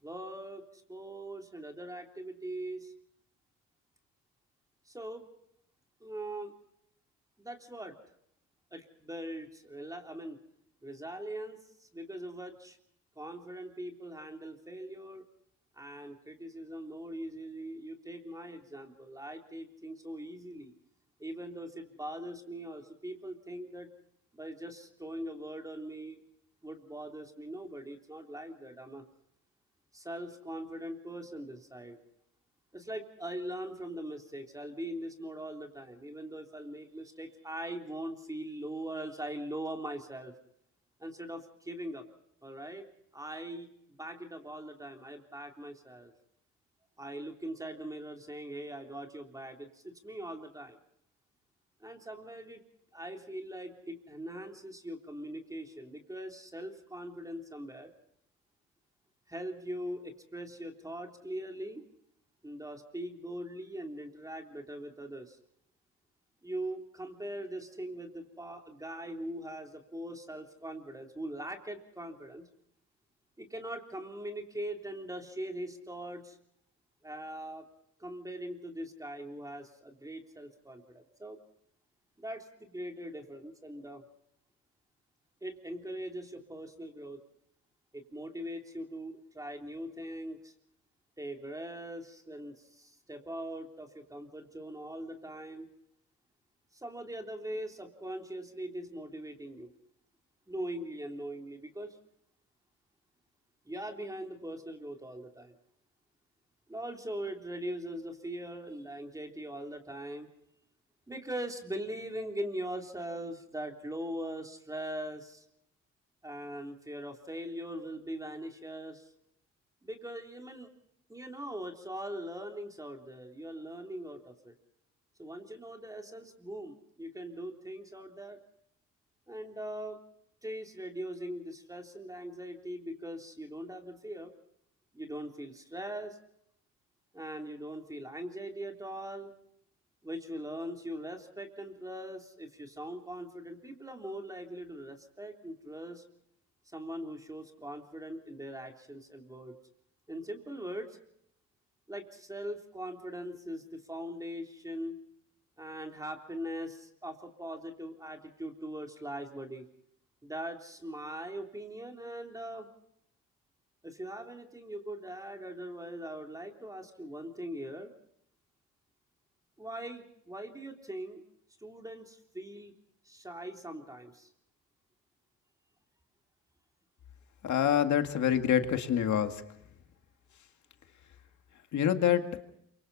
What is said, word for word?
work, sports, and other activities. So um, that's what it builds. rela- I mean resilience, because of which confident people handle failure and criticism more easily. You take my example. I take things so easily, even though if it bothers me. Also, people think that by just throwing a word on me, what bothers me? Nobody. It's not like that. I'm a self-confident person this side. It's like I learn from the mistakes. I'll be in this mode all the time. Even though if I'll make mistakes, I won't feel low, or else I lower myself instead of giving up. Alright? I back it up all the time. I back myself. I look inside the mirror saying, hey, I got your back. It's it's me all the time. And somewhere it, I feel like it enhances your communication, because self-confidence somewhere help you express your thoughts clearly, and uh, speak boldly, and interact better with others. You compare this thing with the pa- guy who has a poor self-confidence, who lack it confidence. He cannot communicate and uh, share his thoughts, uh, comparing to this guy who has a great self-confidence. So that's the greater difference, and uh, it encourages your personal growth. It motivates you to try new things, take risks, and step out of your comfort zone all the time. Some of the other ways, subconsciously, it is motivating you, knowingly and unknowingly, because you are behind the personal growth all the time. And also, it reduces the fear and the anxiety all the time, because believing in yourself that lowers stress and fear of failure will be vanishes. Because I mean, you know, it's all learnings out there. You're learning out of it. So once you know the essence, boom, you can do things out there. And uh, it is reducing the stress and anxiety, because you don't have the fear. You don't feel stressed, and you don't feel anxiety at all, which will earn you respect and trust. If you sound confident, people are more likely to respect and trust someone who shows confidence in their actions and words. In simple words, like self confidence is the foundation and happiness of a positive attitude towards life, buddy. That's my opinion, and uh, if you have anything you could add, otherwise, I would like to ask you one thing here. Why why do you think students feel shy sometimes? Uh, that's a very great question you ask. You know that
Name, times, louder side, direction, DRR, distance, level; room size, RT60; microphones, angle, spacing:
voice 1, 0.0-2.9 4.8-5.3 6.0-6.5 7.4-8.0 8.7-10.4 10.8-12.8 13.1-15.2 15.7-20.7 21.2-23.9 24.3-26.2 26.6-29.0 29.9-32.0 32.7-40.3 41.0-42.0 42.4-42.9 43.1-46.1 47.0-50.8 51.8-52.6 52.9-57.9 59.3-61.8 62.4-65.4 66.4-72.5 73.4-76.4 77.0-77.7 78.0-81.4 82.2-84.0 85.4-87.2 87.9-90.5 91.2-95.7 96.7-99.7 100.5-102.0 103.6-105.5 106.7-110.3 111.1-115.4 116.2-119.1 119.8-120.7 121.1-124.5 125.2-128.4 129.3-130.0 130.4-134.3 134.9-136.2 137.1-139.3 140.0-146.0 146.7-149.5 150.1-151.0 151.9-155.0 155.6-159.7 160.2-162.7 163.8-167.9 169.6-171.2 171.6-172.7 173.0-174.3, right 1 dB, 10° right, 3 dB, 3.3 m, -41 dB
voice 2, 177.4-179.4 181.7-182.3, left 9 dB, 70° left, 7 dB, 2.1 m, -26 dB
27.5 x 24.5 x 4.2 m, 0.71 s
cardioid pair, 90°, 30 cm